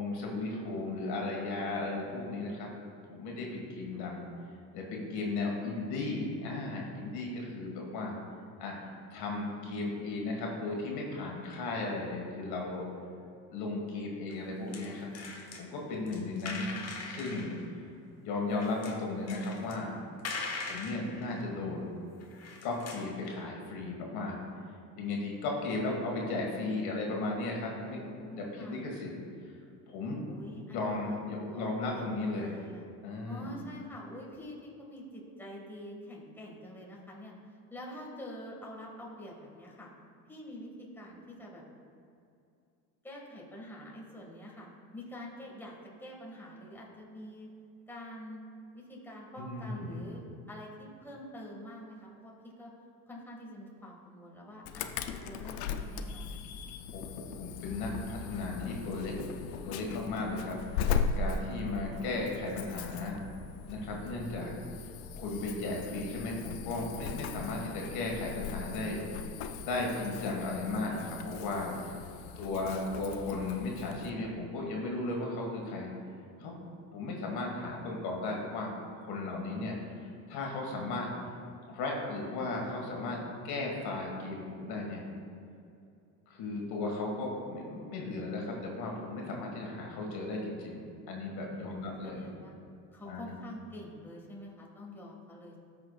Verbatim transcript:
สวีตโฮมหรืออารยาอะไรพวกนี้นะครับผมไม่ได้เป็นเกมดังแต่เป็นเกมแนว Indie อา Indie ก็คือแบบว่าอะทำเกมเองนะครับโดยที่ไม่ผ่านค่ายอะไรเลยคือเราลงเกมเองอะไรพวกนี้ครับผมก็เป็นหนึ่งในนั้นซึ่งยอมยอมรับตรงๆเลยนะครับว่าผมเนี่ยน่าจะโดนก๊อปเกมไปขายฟรีมากๆยังไงดีก๊อปเกมแล้วเอาไปแจกฟรีอะไรประมาณนี้ครับไม่แบบผิดลิขสิทธิ์ผมยอมยอมรับตรงนี้เลยอ๋อใช่ค่ะอุ๊ยพี่นี่ก็มีจิตใจดีแข็งแกร่งจังเลยนะคะเนี่ยแล้วถ้าเจอเอารัดเอาเปรียบแบบเนี้ยค่ะพี่มีวิธีการที่จะแบบแก้ไขปัญหาไอ้ส่วนเนี้ยค่ะมีการแก้อยากจะแก้ปัญหาหรืออาจจะมีการวิธีการป้องอืกันหรือมอะไรที่เพิ่มเติมมากไหมคะเพราะว่าพี่ก็ค่อนข้างที่จะมีความกังวลแล้วว่าอาจจะเจอเรื่องแบบนี้แน่นอนโอ้โฮผมเป็นนักพัฒนาที่ตัวเล็กตัวเล็กมากๆเลยครับการที่มาแก้ไขปัญหานะครับเนื่องจากคุณไปแจกฟรีใช่ไหมผมก็ไม่ไม่สามารถที่จะแก้ไขปัญหาได้ได้จริงจังอะไรมากนะครับเพราะว่าตัวตัวคนมิจฉาชีพเนี่ยผมก็ยังไม่รู้เลยว่าเขาคือใครเขาผมไม่สามารถหาต้นตอได้เพราะว่าคนเหล่านี้เนี่ยถ้าเขาสามารถ crack หรือว่าเขาสามารถแก้ไฟล์เกมของผมได้เนี่ยคือตัวเขาก็ไม่ไม่เหลือแล้วครับแต่ว่าผมไม่สามารถที่จะหาเขาเจอได้จริงๆอันนี้แบบยอมรับเลยก็แสดงว่าเขาค่อนอา ข้างเก่งเลยใช่ไหมคะต้องยอมเขาเลย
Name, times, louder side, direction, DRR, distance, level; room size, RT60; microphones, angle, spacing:
voice 1, 0.0-2.7 3.1-4.2 4.7-8.2 8.6-8.7 9.1-12.8 13.5-15.1 15.6-16.8 17.0-17.5 18.2-19.9 20.6-21.9 22.6-24.4 24.9-28.1 28.3-29.1 29.9-30.2 30.7-32.5 33.0-33.5 49.4-50.1 56.9-59.1 59.6-60.6 61.2-63.2 63.6-64.6 65.1-69.0 69.3-71.8 72.4-75.9 76.4-76.5 76.9-81.1 81.7-83.2 83.4-85.0 86.3-92.3 93.1-93.4, left 2 dB, 65° left, -1 dB, 1.9 m, -35 dB
sound 1, 14.3-15.6 16.1-17.6 18.5-19.8 20.2-21.7 22.1-23.2, left 3 dB, 35° left, 1.3 m, -42 dB
voice 2, 27.8-28.9 30.3-32.8 33.2-37.3 37.7-39.9 40.3-41.6 43.0-44.7 44.9-47.5 47.9-48.4 48.7-52.7 53.1-56.4 91.5-92.5 92.9-95.6, equal, 5° left, -3 dB, 1.8 m, -46 dB
Insect / Alarm, 54.7-74.1, left 6 dB, 85° left, 0.6 m, -39 dB
13.0 x 5.8 x 2.4 m, 2.5 s
supercardioid pair, 95°, 41 cm